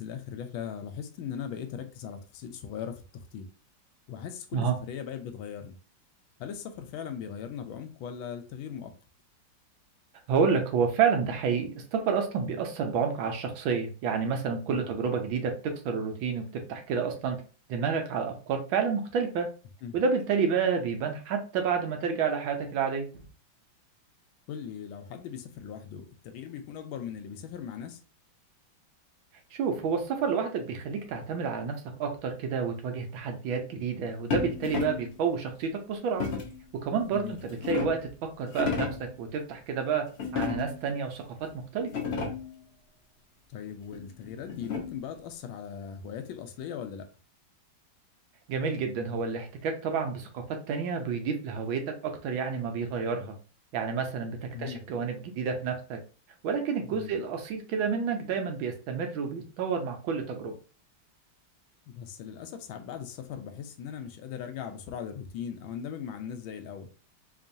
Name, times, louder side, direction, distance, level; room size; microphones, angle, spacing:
voice 1, 0.0-3.5 4.1-5.7 6.4-8.9 14.7-14.9 19.8-20.0 24.5-28.0 37.1-37.4 43.5-47.1 54.5-54.8 56.9-57.1 61.9-66.9, left 8 dB, 90° left, 1.4 m, -39 dB
voice 2, 10.3-16.4 16.7-17.4 17.7-19.5 19.9-23.3 29.5-36.3 36.8-38.0 38.4-38.9 39.2-40.0 40.3-41.2 41.7-41.9 48.5-53.3 53.7-56.0 56.4-60.5, right 6 dB, 80° right, 1.6 m, -29 dB
sound 1, 34.3-35.1 36.2-36.6 37.3-38.1 38.5-39.1 40.2-40.9 41.5-41.6 41.8-42.6 43.9-45.1, left 5 dB, 55° left, 0.7 m, -33 dB
4.3 x 3.0 x 2.6 m
omnidirectional pair, 2.2 m